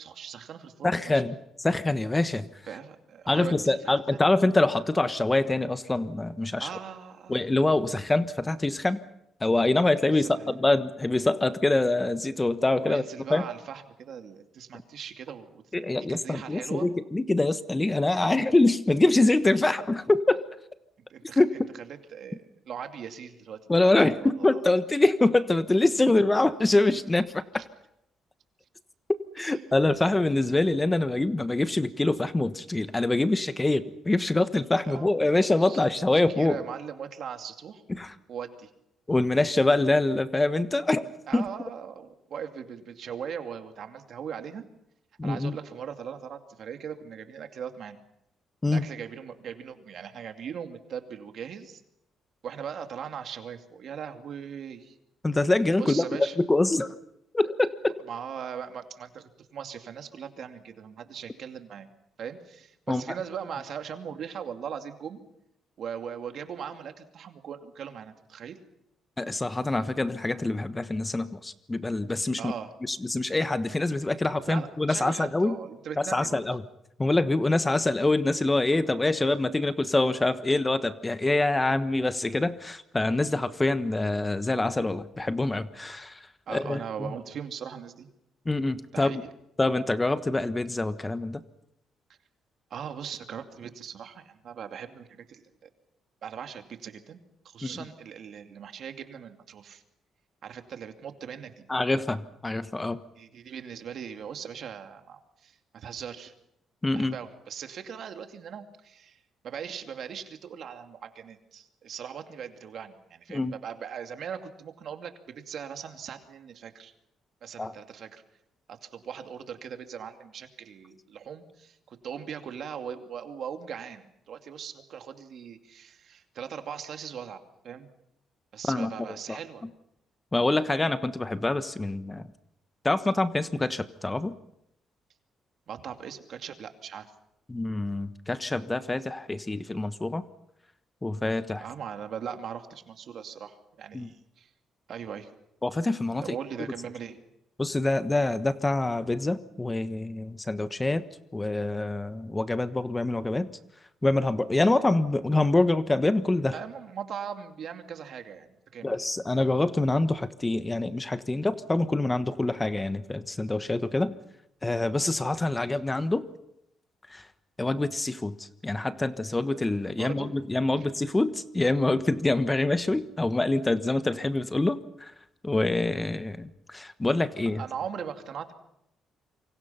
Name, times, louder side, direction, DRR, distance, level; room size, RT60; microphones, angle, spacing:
voice 1, 0.0-1.3 2.7-4.2 6.6-7.5 10.0-10.5 12.8-15.6 16.1-16.9 21.0-23.8 24.1-24.7 27.5-27.6 29.4-29.6 34.8-35.1 35.6-35.8 36.1-37.8 38.3-38.7 41.3-44.6 45.2-48.0 48.7-51.8 52.4-55.0 55.8-56.4 58.1-61.9 62.2-65.2 65.8-68.6 72.4-72.7 74.5-76.4 86.5-88.1 88.9-89.2 92.7-95.7 96.2-97.2 97.4-99.8 100.4-101.7 103.2-106.3 106.9-116.9 117.4-118.2 118.7-127.9 128.5-129.7 135.7-137.1 141.6-144.5 144.9-145.4 146.2-147.2 156.5-159.0 170.0-170.3 170.8-170.9 177.4-178.5, right 7 dB, 65° right, 6 dB, 2.5 m, -39 dB
voice 2, 0.8-2.5 3.3-6.7 7.3-9.0 9.4-13.0 13.3-13.4 15.7-20.4 21.4-21.5 23.7-27.3 29.3-36.6 37.9-38.1 39.1-41.5 45.2-45.6 48.6-48.9 55.2-56.9 57.3-58.0 62.9-63.0 69.2-72.5 72.8-75.5 76.0-76.6 77.0-86.2 86.5-87.1 88.4-89.2 89.6-91.4 97.6-97.7 101.7-103.0 106.8-107.1 113.3-113.5 117.6-117.7 128.7-128.9 129.3-129.4 130.3-132.3 132.8-134.3 137.5-140.2 141.0-141.6 143.9-144.1 145.6-146.2 147.6-151.0 151.3-153.5 154.0-156.5 158.8-164.1 164.6-166.2 167.1-167.2 167.6-168.4 168.6-175.1 175.4-177.6, left 2 dB, 20° left, 12 dB, 1.2 m, -25 dB
27.5 x 24.5 x 5.8 m, 0.80 s
cardioid pair, 90°, 0 cm